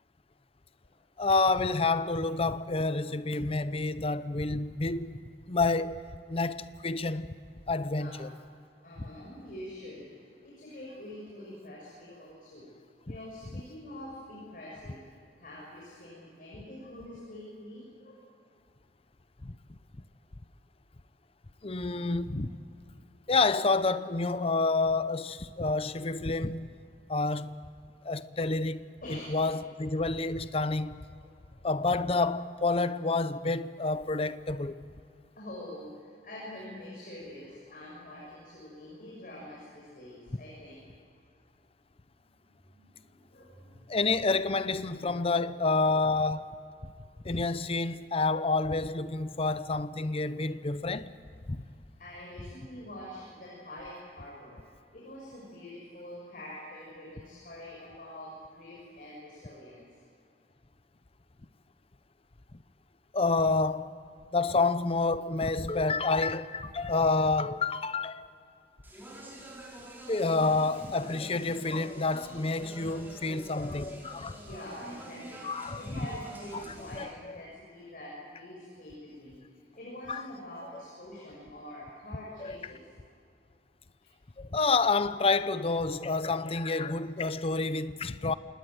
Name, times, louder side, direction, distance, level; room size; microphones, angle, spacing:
voice 1, 1.2-5.2 5.5-6.0 6.3-7.3 7.7-8.3 19.4-19.6 21.6-22.6 23.3-26.7 27.1-27.5 28.0-31.0 31.6-34.8 43.9-46.5 46.8-46.9 47.2-51.1 51.5-51.6 63.1-63.9 64.3-68.3 70.1-74.4 75.4-76.0 76.5-76.6 77.0-77.4 80.1-80.3 82.4-82.6 84.4-88.3, left 3 dB, 35° left, 0.7 m, -29 dB
voice 2, 8.8-12.7 13.1-15.0 15.4-18.2 29.0-29.3 31.1-31.3 35.4-40.8 42.6-44.1 44.9-45.3 45.6-45.7 52.0-54.6 54.9-59.8 67.1-67.4 74.3-82.8, left 1 dB, 50° left, 6.4 m, -45 dB
Speech, 68.8-77.0, right 1 dB, 10° right, 5.4 m, -47 dB
26.5 x 19.5 x 8.1 m
head